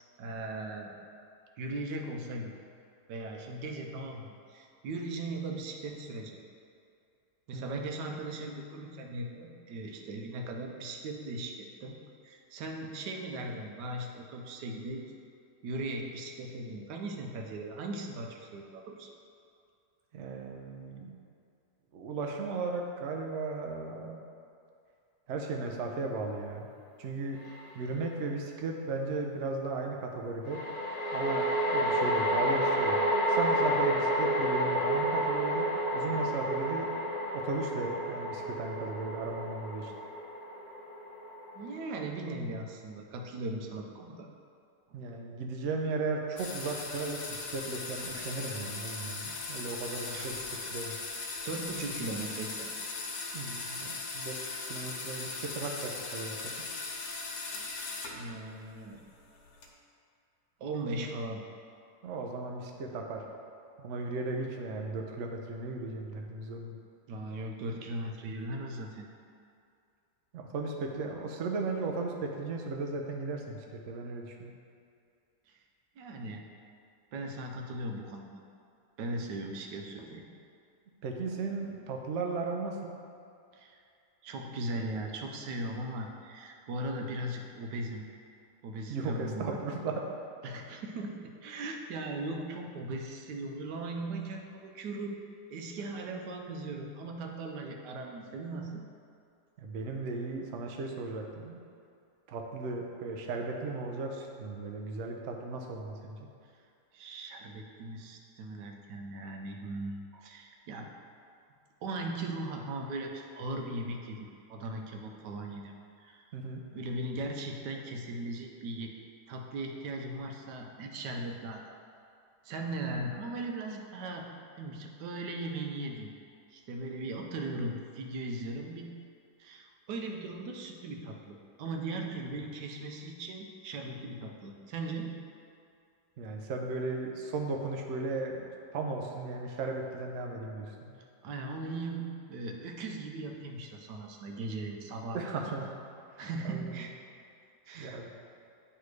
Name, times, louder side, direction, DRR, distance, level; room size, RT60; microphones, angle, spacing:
voice 1, 0.2-0.9 1.6-2.5 3.1-6.4 7.5-12.0 12.2-15.0 15.6-19.1 41.5-44.3 50.1-50.3 51.4-52.7 58.1-59.0 60.6-61.4 67.1-69.1 76.0-76.5 77.1-78.3 79.0-80.2 83.5-83.8 84.2-88.1 88.6-89.6 90.4-95.2 95.5-98.8 106.9-110.9 111.8-115.7 116.0-116.2 116.7-119.0 119.3-121.8 122.4-124.3 124.6-126.2 126.5-128.9 129.4-135.1 141.2-145.2 146.2-146.9 147.7-148.0, right 2 dB, 90° right, 2 dB, 1.3 m, -38 dB
voice 2, 20.1-21.2 21.9-24.2 25.3-26.7 27.0-27.4 27.7-30.6 31.1-35.7 35.9-36.9 37.3-39.9 44.9-50.4 50.7-50.9 53.3-56.6 62.0-63.3 63.8-66.8 70.3-74.5 81.0-82.9 88.9-90.0 99.6-101.6 102.3-106.3 116.3-116.6 136.2-140.9 145.1-145.7 146.4-146.6 147.7-148.1, right 3 dB, 65° right, 2 dB, 0.8 m, -36 dB
sound 1, 27.5-27.6 30.5-41.8, right 1 dB, 35° left, 0.6 m, -30 dB
sound 2, 46.4-58.2 58.6-59.7, left 3 dB, 90° left, 1.5 m, -39 dB
9.7 x 3.4 x 3.2 m, 2.5 s
omnidirectional pair, 1.7 m